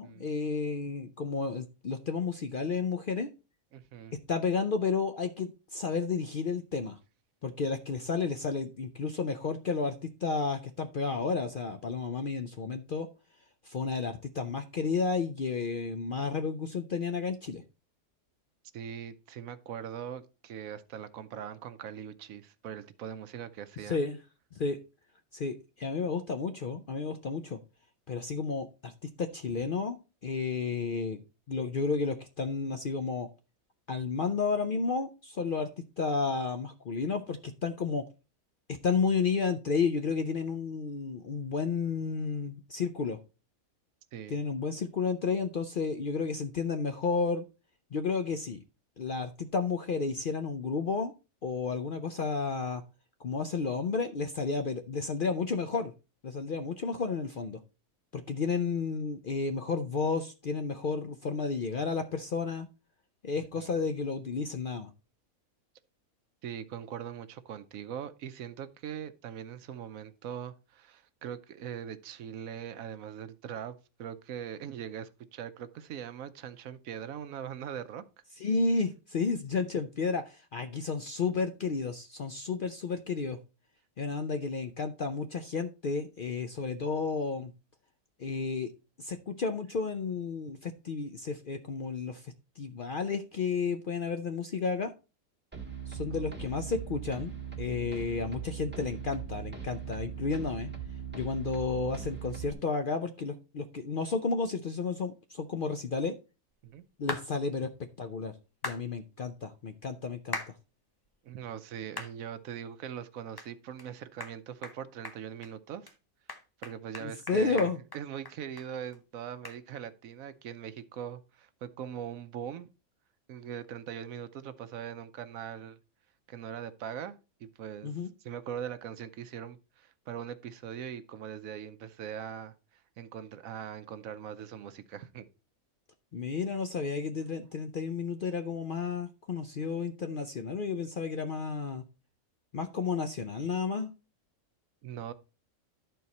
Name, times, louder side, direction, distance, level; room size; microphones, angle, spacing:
voice 1, 0.0-3.3 4.3-7.0 7.4-13.1 13.6-17.6 23.8-24.2 24.5-24.8 25.3-27.6 28.1-31.2 31.5-33.3 33.9-35.7 36.0-38.1 38.8-43.2 44.3-47.5 47.9-48.6 49.0-51.1 51.4-52.8 53.2-55.9 56.2-57.6 58.1-62.7 63.2-64.9 78.4-83.4 84.0-87.5 88.2-88.7 89.0-94.9 95.9-97.3 97.6-100.7 101.1-106.2 107.0-107.7 108.0-108.3 108.6-110.5 117.0-117.8 127.8-128.1 136.1-141.8 142.5-143.9, left 4 dB, 55° left, 0.6 m, -32 dB
voice 2, 3.7-4.2 18.7-24.0 44.1-44.4 63.6-63.7 66.4-78.0 96.1-96.2 106.6-106.8 111.2-115.9 116.6-117.7 117.9-122.7 123.3-125.8 126.3-127.9 128.2-135.3 144.8-145.1, right 9 dB, 75° right, 1.1 m, -41 dB
sound 1, 95.5-102.5, right 8 dB, 5° right, 1.8 m, -40 dB
sound 2, 107.1-107.3 108.6-108.8 110.3-110.5 111.0-111.1 112.0-112.1 112.6-112.7 113.4-113.5 113.8-113.9 114.2-114.3 114.6-114.8 115.0-115.5 115.9-116.0 116.3-118.7 118.9-119.0 119.4-119.6, left 2 dB, 20° left, 0.7 m, -39 dB
12.0 x 4.6 x 4.1 m
omnidirectional pair, 1.5 m